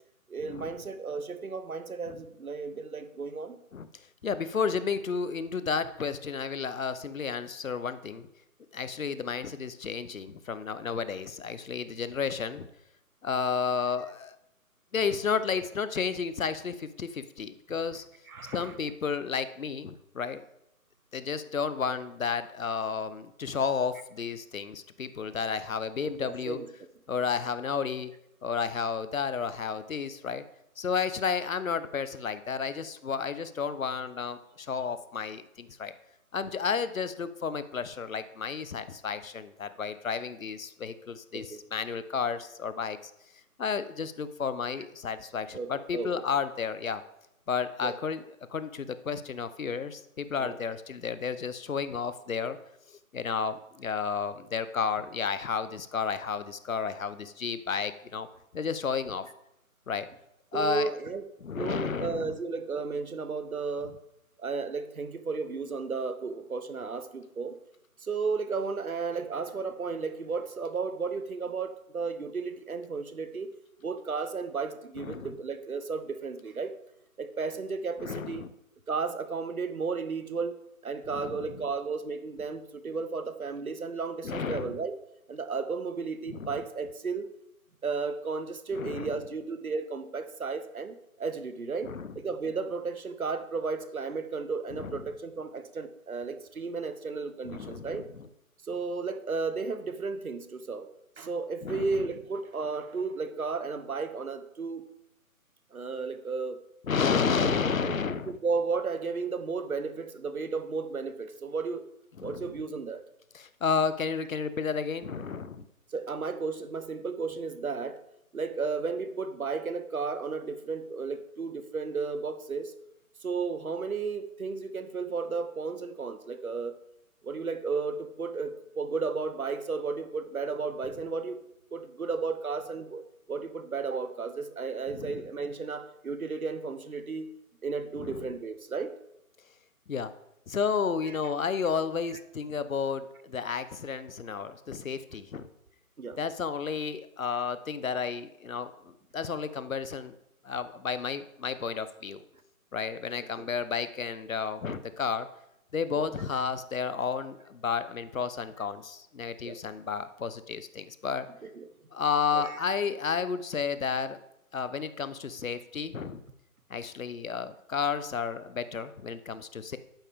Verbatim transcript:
uh, mindset uh, shifting of mindset has like been like going on? Yeah, before jumping to into that question, I will uh, simply answer one thing. Actually, the mindset is changing from now, nowadays. Actually, the generation, uh, yeah, it's not like it's not changing. It's actually fifty fifty because some people like me, right? They just don't want that um, to show off these things to people that I have a Yes, yes, B M W yes. or I have an Audi or I have that or I have this, right? So actually, I, I'm not a person like that. I just wa- I just don't want to show off my things, right? I'm j- I just look for my pleasure, like my satisfaction that by driving these vehicles, these Okay, manual cars or bikes, I just look for my satisfaction. okay, But people okay. are there, yeah, but Yeah. according according to the question of yours, people are there still there. They're just showing off their, you know, uh, their car. Yeah, I have this car. I have this car. I have this Jeep bike. You know, they're just showing off, right? Uh, So yes, even like uh, as you like uh, mentioned about the, I like thank you for your views on the qu- question I asked you for. So like I want to uh, like ask for a point like what's about what do you think about the utility and functionality both cars and bikes to give it dif- like uh, serve differently, right? Like passenger capacity, cars accommodate more individual and cargo like cargos, making them suitable for the families and long distance travel, right? And the urban mobility, bikes excel uh, congested areas due to their compact size and agility, right? Like a weather protection card provides climate control and a protection from extern, uh, like extreme and external conditions, right? So like uh, they have different things to serve. So if we like put uh, two like car and a bike on a two uh, like uh, for what are giving the more benefits, the weight of more benefits. So what do you what's your views on that? uh, can you can you repeat that again? So uh, my question, my simple question is that, like uh, when we put bike and a car on a different, uh, like two different uh, boxes, so how many things you can fill for the pros and cons? Like, uh, what do you like uh, to put uh, for good about bikes, or what you put bad about bikes, and what you put good about cars, and what you put bad about cars? This, I, as I mentioned, uh, utility and functionality in a two different ways, right? Yeah. So, you know, I always think about the accidents and ours, the safety. Yeah. That's the only uh, thing that I, you know, that's only comparison uh, by my my point of view, right? When I compare bike and uh, the car, they both has their own, but I mean pros and cons, Yeah. negatives and ba- positives things. But uh, I I would say that uh, when it comes to safety, actually, uh, cars are better when it comes to safety.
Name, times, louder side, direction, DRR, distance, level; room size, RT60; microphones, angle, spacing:
voice 1, 0.3-3.6 18.3-18.8 26.2-26.7 41.3-41.6 45.5-46.1 47.8-47.9 50.4-50.6 60.5-61.2 61.6-64.0 64.4-67.6 68.0-73.5 73.8-76.7 77.2-78.5 78.9-80.6 80.8-84.9 85.3-87.3 87.8-98.1 98.6-100.9 101.2-104.8 105.7-106.6 107.2-107.3 107.8-111.8 112.2-113.0 115.9-118.0 118.3-122.7 123.2-126.8 127.2-131.4 131.7-133.0 133.3-137.3 137.6-138.9 141.1-141.2 146.0-146.2 153.4-153.5 155.9-156.1 159.4-159.6 161.5-161.7 162.3-162.6, right 4 dB, 85° right, 11 dB, 1.2 m, -34 dB
voice 2, 4.2-8.3 8.7-12.7 13.2-14.4 14.9-18.0 18.5-20.4 21.1-26.6 27.1-28.1 28.4-30.4 30.8-35.9 36.3-43.1 43.6-47.0 47.5-48.2 48.5-52.6 52.9-58.3 58.5-59.3 59.9-60.1 60.5-60.9 61.4-62.4 75.0-75.4 78.0-78.5 81.1-81.5 84.2-84.7 86.3-86.5 88.7-89.2 91.8-92.2 94.7-95.0 97.4-98.0 101.6-102.0 106.8-108.4 112.2-112.5 113.3-115.6 134.9-135.2 137.9-138.3 139.9-140.1 140.5-145.5 146.2-150.1 150.4-152.2 152.7-155.3 155.7-161.3 161.9-164.2 164.5-166.2 166.7-169.8, left 6 dB, 70° left, 13 dB, 0.9 m, -32 dB
11.5 x 9.1 x 3.6 m, 0.84 s
figure-of-eight pair, 160°, 42 cm